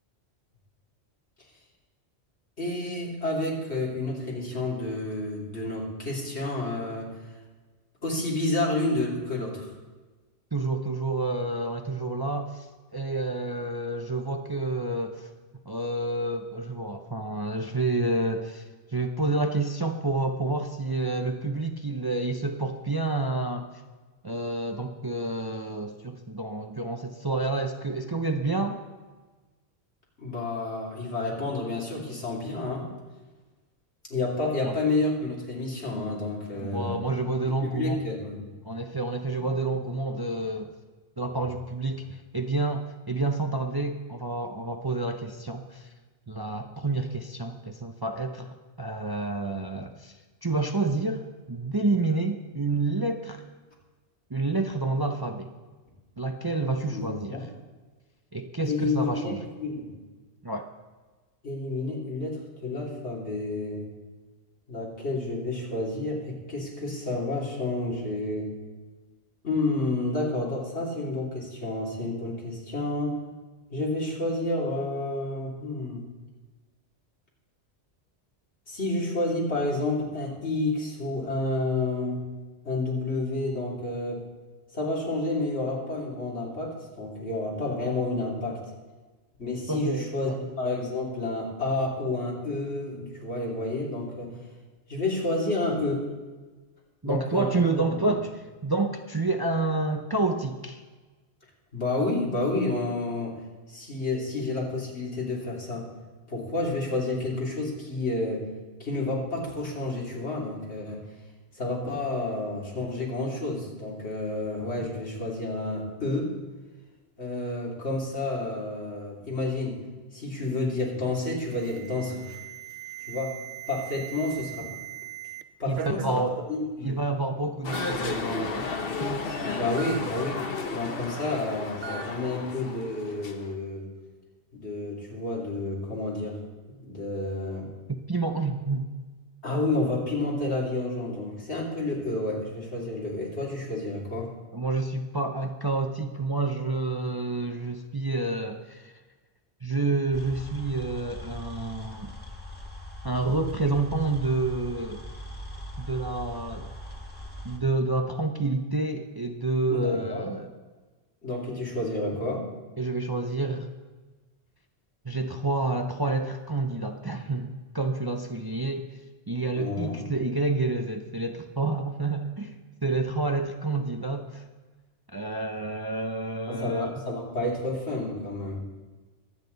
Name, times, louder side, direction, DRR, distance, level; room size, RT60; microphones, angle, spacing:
voice 1, 2.6-7.1 8.0-9.7 30.2-32.9 34.1-37.0 37.6-38.4 56.9-57.4 58.6-59.9 61.4-63.8 64.7-68.5 69.4-73.2 73.7-76.1 78.7-82.2 82.6-84.2 84.7-88.6 89.4-94.4 94.9-96.1 97.0-97.5 98.0-98.1 101.7-103.3 103.7-105.9 106.3-108.4 108.8-111.0 111.5-116.3 117.2-119.8 120.1-122.3 123.0-123.3 123.7-124.7 125.6-126.2 126.5-127.0 129.4-130.4 130.7-133.8 134.6-136.4 136.7-137.7 139.4-144.3 159.7-160.3 161.2-162.5 169.5-170.1 176.5-178.6, left 2 dB, 75° left, -3 dB, 3.3 m, -30 dB
voice 2, 10.5-15.3 15.7-18.6 18.9-23.7 24.2-28.8 34.6-34.8 36.0-36.1 36.6-38.0 38.6-40.7 41.2-45.9 46.3-50.2 50.4-53.4 54.3-55.5 56.2-57.5 58.3-59.4 60.4-60.7 89.7-90.4 97.0-100.8 125.7-126.4 126.8-128.7 129.0-129.3 137.9-138.9 144.5-148.9 149.6-152.1 153.0-155.0 155.8-156.7 157.4-160.5 162.8-163.7 165.0-169.0 169.3-174.4 175.1-176.9, right 3 dB, 25° right, 5 dB, 0.6 m, -29 dB
Alarm, 121.4-125.4 125.7-126.2 127.0-127.1 127.7-127.9 129.8-130.0 131.8-132.0, right 11 dB, 80° right, 0.9 m, -40 dB
sound 1, 127.6-133.5, left 4 dB, 55° left, 1.2 m, -33 dB
sound 2, 150.1-157.6, left 1 dB, 10° left, 1.4 m, -41 dB
23.0 x 9.0 x 4.0 m, 1.3 s
omnidirectional pair, 1.1 m